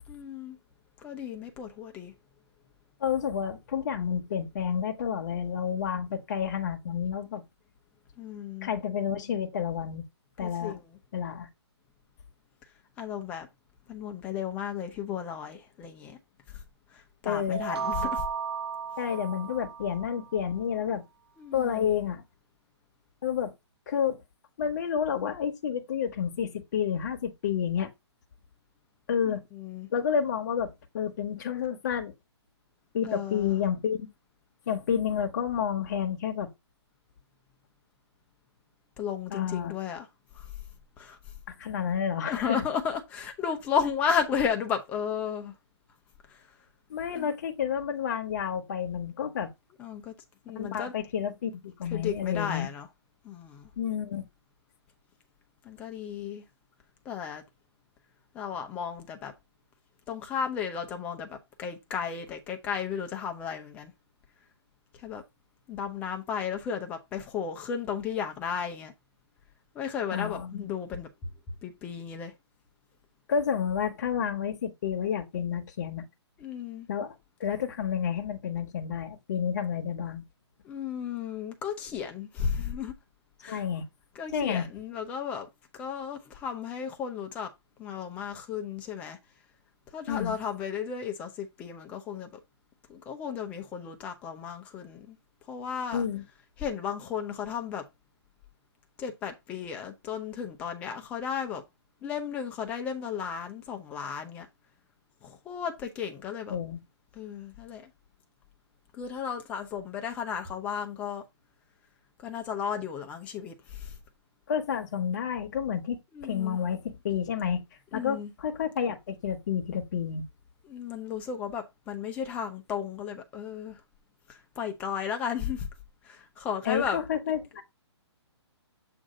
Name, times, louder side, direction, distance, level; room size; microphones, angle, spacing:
voice 1, 0.1-0.6 1.0-2.1 8.2-8.7 10.4-11.0 13.0-13.5 13.9-16.2 16.5-16.6 16.9-18.3 21.4-21.9 29.2-29.9 33.0-33.6 39.0-40.1 40.3-40.5 41.0-41.3 42.3-45.6 46.3-46.6 47.1-47.3 49.8-50.1 50.5-50.9 51.9-52.9 53.2-53.7 55.6-56.4 57.0-57.4 58.3-59.3 60.1-63.9 64.9-65.2 65.7-68.9 69.7-71.3 71.6-72.3 76.4-76.9 80.6-82.9 83.4-83.7 84.2-87.5 87.8-89.2 89.9-92.4 92.9-95.2 95.5-96.0 96.6-97.8 99.0-101.6 102.0-104.5 105.2-106.6 107.1-107.9 108.9-111.2 112.2-114.0 116.1-116.6 117.9-118.3 120.6-123.8 124.3-125.7 126.0-127.0, left 7 dB, 10° left, 0.5 m, -34 dB
voice 2, 3.0-7.4 8.6-10.0 10.4-10.7 11.1-11.5 17.2-17.6 18.0-18.1 19.0-21.1 21.5-22.2 23.2-23.5 23.9-24.2 24.6-27.9 29.1-29.4 29.9-32.1 32.9-34.1 34.7-36.5 39.3-39.7 41.5-42.6 46.9-49.5 50.6-52.7 53.8-54.2 70.1-70.7 73.3-76.0 76.9-77.1 77.4-80.2 83.5-83.8 84.3-84.7 90.1-90.3 95.9-96.2 106.5-106.8 114.5-117.6 117.9-120.2 126.7-127.6, left 8 dB, 40° left, 0.9 m, -30 dB
sound 1, 17.5-20.3, right 6 dB, 65° right, 0.5 m, -34 dB
7.5 x 2.6 x 4.8 m
hypercardioid pair, 165°, 15 cm